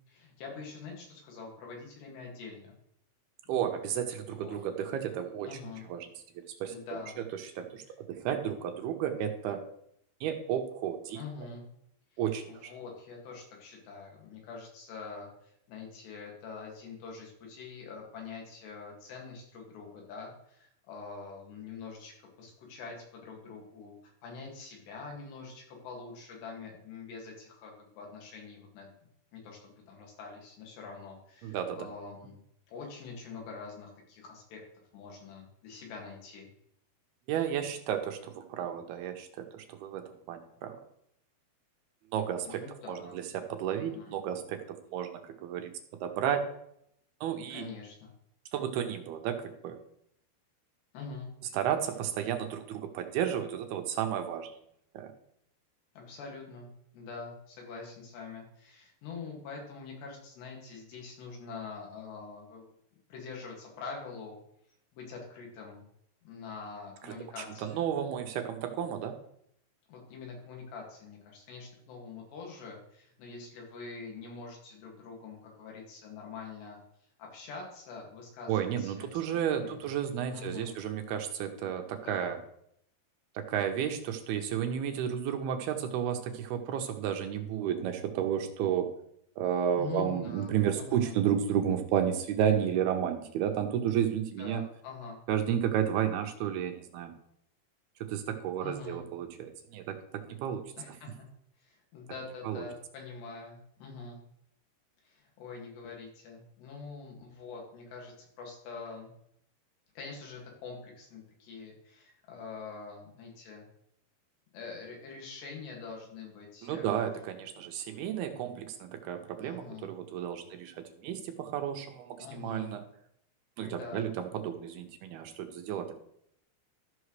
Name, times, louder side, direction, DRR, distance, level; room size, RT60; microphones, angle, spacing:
voice 1, 0.1-2.8 4.3-4.6 5.4-5.9 6.7-7.2 11.2-11.6 12.5-28.9 29.3-32.4 32.7-34.6 34.9-36.5 42.4-43.2 43.8-44.2 47.5-48.1 50.9-51.3 56.0-56.7 56.9-62.7 63.1-64.4 64.9-65.8 66.2-67.9 69.9-76.8 77.2-79.9 80.3-80.8 82.0-82.3 89.8-91.2 94.2-95.2 98.6-99.0 100.8-101.1 101.6-104.2 105.0-109.1 110.0-113.7 114.5-116.9 117.6-117.7 119.4-119.9 122.2-122.7 123.6-124.1, left 4 dB, 85° left, -1 dB, 4.3 m, -45 dB
voice 2, 3.5-5.6 5.9-6.1 6.5-6.7 7.3-9.6 10.2-11.2 12.2-12.7 31.4-31.9 37.3-40.8 42.1-44.6 44.9-46.5 47.2-47.7 48.5-49.8 51.5-54.5 54.9-55.1 67.6-69.2 78.5-82.4 83.4-88.9 89.4-94.6 95.3-97.1 98.1-100.6 102.4-102.7 116.6-122.8 123.6-125.9, right 9 dB, 75° right, 6 dB, 2.6 m, -32 dB
13.5 x 6.2 x 3.2 m, 0.73 s
omnidirectional pair, 4.7 m